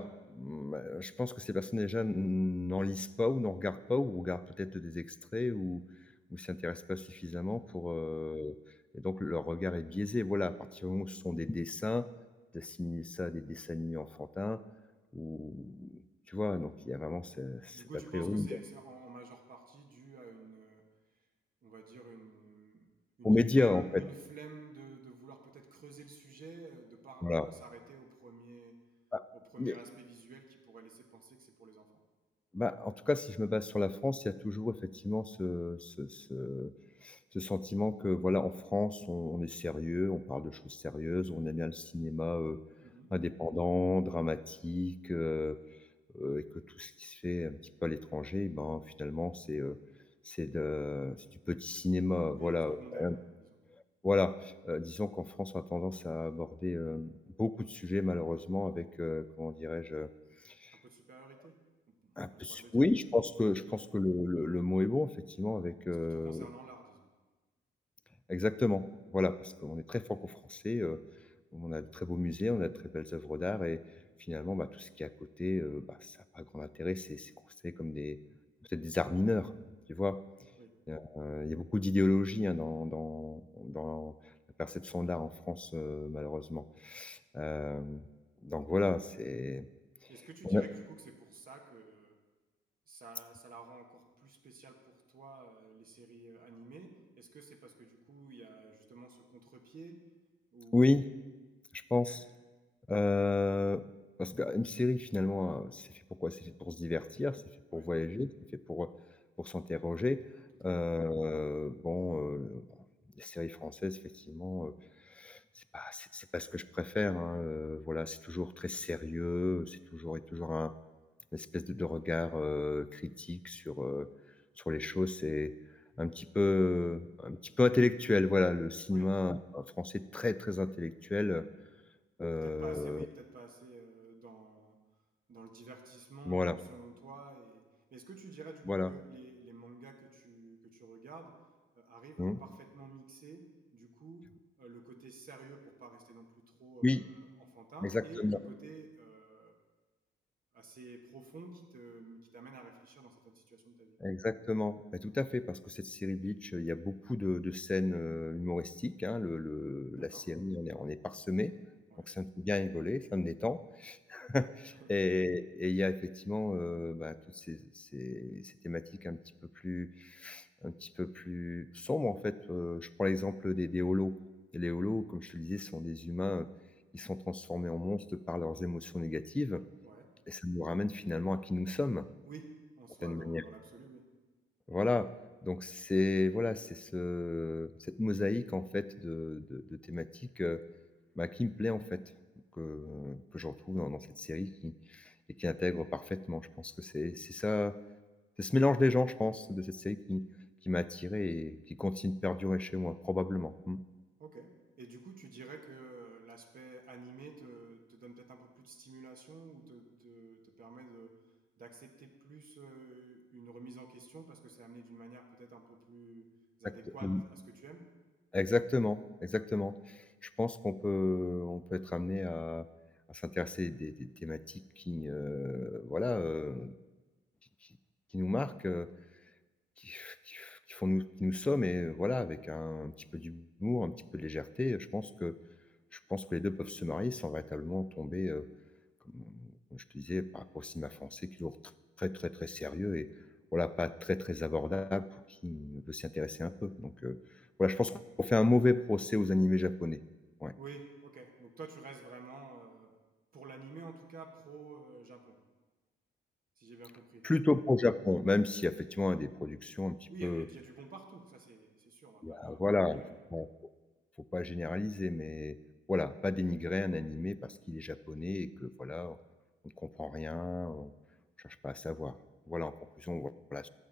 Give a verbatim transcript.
Mmh, bah, je pense que ces personnes déjà n n'en lisent pas ou n'en regardent pas ou regardent peut-être des extraits ou ou s'intéressent pas suffisamment pour, heu et donc leur regard est biaisé. Voilà, à partir du moment où ce sont des dessins, d'assimiler ça à des dessins animés enfantins ou tu vois? Donc il y a vraiment ce Du cet coup, a tu penses que priori. c'est c'est en en majeure partie dû à une, heu, on va dire une Aux une médias, en flemme fait. une flemme de de vouloir peut-être creuser le sujet, heu, de pas Voilà. de s'arrêter au premier Ah, au premier mais aspect visuel qui pourrait laisser penser que c'est pour les enfants? Bah, en tout cas, si je me base sur la France, il y a toujours effectivement ce ce ce ce sentiment que, voilà, en France, on on est sérieux, on parle de choses sérieuses, on aime bien le cinéma, heu, Mmh mh. indépendant, dramatique, heu heu et que tout ce qui se fait un petit peu à l'étranger, ben, finalement, c'est, heu, c'est de c'est du petit cinéma, Oui, voilà, rien secondaire, disons. voilà, heu, disons qu'en France, on a tendance à aborder, heu, beaucoup de sujets malheureusement avec, heu, comment dirais-je? Heu Un peu de supériorité? Un On a peu le droit de su le dire? oui, je pense que je pense que le le le mot est bon effectivement avec, Surtout heu concernant l'art, disons. Exactement, voilà, parce qu'on est très franco-français, heu, on a de très beaux musées, on a de très belles œuvres d'art et finalement, bah, tout ce qui est à côté, heu, bah, ça a pas grand intérêt, c'est c'est considéré comme des peut-être des arts mineurs, tu vois? Oui. Il y a, heu, il y a beaucoup d'idéologie, hein, dans dans dans la perception de l'art en France, heu, malheureusement. Hem, donc voilà, c'est Est-ce que tu on a dirais que du coup que c'est pour ça que ça ça la rend encore plus spéciale pour toi, heu, les séries, heu, animées? Est-ce que c'est parce que du coup, il y a justement ce contre-pied? Ou Oui, je pense, heu, parce qu'une série finalement, heu, c'est fait pour quoi? C'est fait pour se divertir, c'est fait pour Ouais, voyager, c'est fait pour, heu, pour s'interroger. tout à fait. Heu, bon, heu, les séries françaises effectivement, heu, c'est pas c'est c'est pas ce que je préfère, hein, heu, voilà, c'est toujours très sérieux, c'est toujours il y a toujours un une espèce de de regard, heu, critique sur, heu, sur les choses. C'est un petit peu un petit peu intellectuel, voilà, le Oui. cinéma, heu, français très, très intellectuel, Peut-être pas assez, heu, oui, peut-être pas assez, heu, dans dans le divertissement, heu, voilà, selon toi et est-ce que tu dirais du coup voilà. que les les mangas que tu que tu regardes, heu, arrivent à Mmh. parfaitement mixer du coup, heu, le côté sérieux pour pas rester non plus trop, heu, Oui, enfantin et le exactement. côté, heu, assez profond qui te qui t'amène à réfléchir dans certaines situations de ta vie? Exactement, bah, tout à fait, parce que cette série Bleach, il y a beaucoup de de scènes, heu, humoristiques, hein. Le le la D'accord, série en est en est parsemée, donc ouais. ça me fait bien rigoler, ça me détend et et il y a effectivement, heu, bah, toutes ces ces ces thématiques un petit peu plus un petit peu plus sombres, en fait. Heu, je prends l'exemple des des holos. Et les holos, comme je te le disais, sont des humains, heu, qui sont transformés en monstres par leurs émotions négatives Ouais. et ça nous ramène finalement à qui nous sommes, Oui, en d'une soi, certaine dans manière. dans l'absolu, oui. Voilà, donc c'est voilà, c'est ce cette mosaïque en fait de de de thématiques, heu, bah, qui me plaît en fait, que que je retrouve dans dans cette série qui et qui intègre parfaitement. Je pense que c'est c'est ça, c'est ce mélange des genres, je pense, de cette série qui qui m'a attiré et qui continue de perdurer chez moi, probablement. Mmh. OK et du coup, tu dirais que l'aspect animé te te donne peut-être un peu plus de stimulation ou te te te permet de d'accepter plus, heu, une remise en question parce que c'est amené d'une manière peut-être un peu plus Exact adéquate mmh. à ce que tu aimes? Exactement, exactement. Je pense qu'on peut on peut être amené à à s'intéresser des des thématiques qui, heu, voilà, heu, qui qui qui nous marquent, heu, qui f qui f qui font nous qui nous sommes et heu, voilà, avec un un petit peu d'humour, un petit peu de légèreté, je pense que je pense que les deux peuvent se marier sans véritablement tomber, heu, comme comme je te disais, par rapport au cinéma français qui est toujours tr très, très, très sérieux et voilà, pas très, très abordable pour qui veut s'y intéresser un peu. Donc heu, voilà, je pense qu'on fait un mauvais procès aux animés japonais. Ouais. Oui, OK. Donc toi, tu restes vraiment, heu, pour l'animé en tout cas, pro, heu, Japon, si j'ai bien compris? Plutôt pour le Japon, même si effectivement il y a des productions un petit Oui, il y a il y a peu. il y a du bon partout, ça c'est c'est sûr, on va Il y a pas on va pas voilà, nier, heu faut faut faut pas généraliser, mais voilà, pas dénigrer un animé parce qu'il est japonais et que voilà, on ne comprend rien, on cherche pas à savoir. Voilà, en conclusion, voilà.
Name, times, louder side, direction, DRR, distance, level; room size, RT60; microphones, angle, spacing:
voice 1, 0.0-5.8 6.3-8.6 8.9-12.1 12.5-14.6 15.1-16.0 16.3-17.8 18.1-18.5 23.2-24.0 27.2-27.5 29.1-29.2 29.6-29.8 32.5-36.7 37.0-42.6 43.1-45.6 46.1-46.5 46.8-49.8 50.2-53.2 54.0-57.1 57.4-60.1 60.4-60.8 62.2-66.5 68.3-68.9 69.1-71.0 71.5-73.8 74.3-75.1 75.4-77.3 77.6-78.2 78.7-79.5 79.9-80.2 80.9-84.1 84.6-88.0 88.4-89.7 90.4-90.6 100.7-101.0 101.7-102.2 102.9-103.8 104.2-107.4 107.7-108.3 108.7-108.9 109.4-110.3 110.6-112.6 113.2-114.7 115.1-120.7 121.3-124.1 124.6-125.5 126.0-131.5 132.2-133.1 136.3-136.6 138.7-138.9 142.2-142.4 146.8-147.0 147.8-148.4 154.0-161.6 162.1-169.2 169.6-174.1 174.5-176.5 176.9-179.6 180.3-182.1 183.0-183.4 184.7-185.2 185.4-190.6 191.2-192.0 192.6-195.1 195.4-197.8 198.4-200.3 200.6-203.8 216.6-216.7 217.0-217.2 218.3-222.7 223.1-226.7 228.1-228.9 229.8-235.4 235.9-238.5 239.1-241.6 242.0-243.1 243.5-247.2 247.6-250.0 250.4-250.5 257.2-260.4 262.2-263.0 263.3-263.5 264.3-265.6 265.9-269.2 269.8-270.9 271.4-272.2 272.5-273.7, left 2 dB, 5° left, 14 dB, 0.3 m, -33 dB
voice 2, 17.7-20.8 21.6-22.9 23.2-28.8 29.3-32.0 42.8-43.1 52.3-53.1 53.4-53.6 60.7-61.6 61.9-62.8 65.9-67.0 80.6-80.7 90.1-92.2 92.9-100.0 100.5-101.1 102.1-102.2 107.7-107.9 110.6-110.9 128.9-129.1 132.3-134.8 135.3-137.6 137.9-141.3 141.7-143.4 143.7-144.2 144.6-149.5 150.5-153.9 159.9-160.2 161.9-162.1 164.8-164.9 179.8-180.1 182.3-182.4 182.8-184.1 204.2-204.5 204.8-211.1 211.6-216.3 216.6-217.8 250.6-252.9 253.3-255.4 256.6-257.2 260.1-263.1, right 3 dB, 45° right, 2 dB, 1.3 m, -51 dB
13.5 x 7.3 x 4.0 m, 1.2 s
cardioid pair, 90°, 20 cm